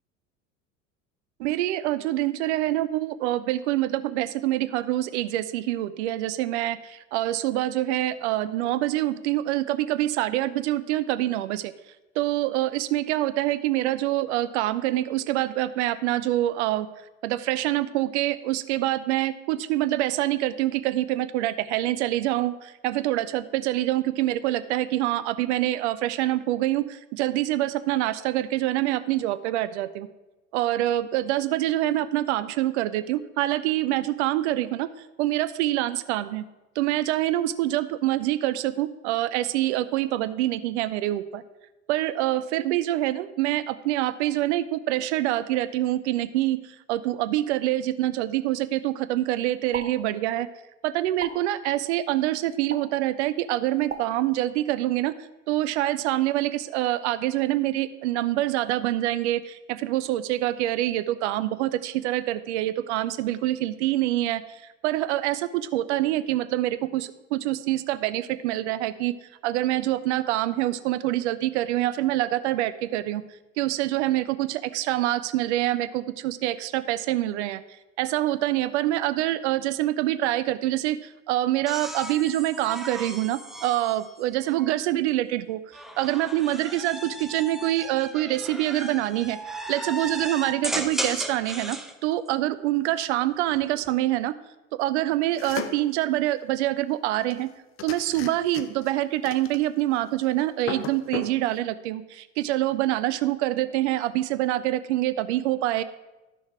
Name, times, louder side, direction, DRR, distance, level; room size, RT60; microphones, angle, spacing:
voice 1, 1.4-11.7 12.2-16.9 17.2-30.1 30.5-34.9 35.2-36.4 36.8-41.4 41.9-50.5 50.8-55.1 55.5-64.4 64.8-69.1 69.4-73.2 73.6-77.6 78.0-85.6 86.0-89.4 89.7-94.3 94.8-97.5 97.8-105.8, right 14 dB, 55° right, 14 dB, 0.6 m, -26 dB
mouth pops - dry, 49.7-49.9 51.2-51.3 52.7-52.8 53.9-54.0, right 6 dB, 25° right, 1.0 m, -34 dB
sound 1, 81.7-84.9 85.7-91.9 93.4-93.9, right 1 dB, ahead, 0.6 m, -36 dB
sound 2, 95.4-95.9 97.3-97.4 97.8-98.9 99.2-100.0 100.2-100.3 100.6-101.4, left 7 dB, 30° left, 0.8 m, -35 dB
11.5 x 6.3 x 4.7 m, 1.0 s
figure-of-eight pair, 70°, 41 cm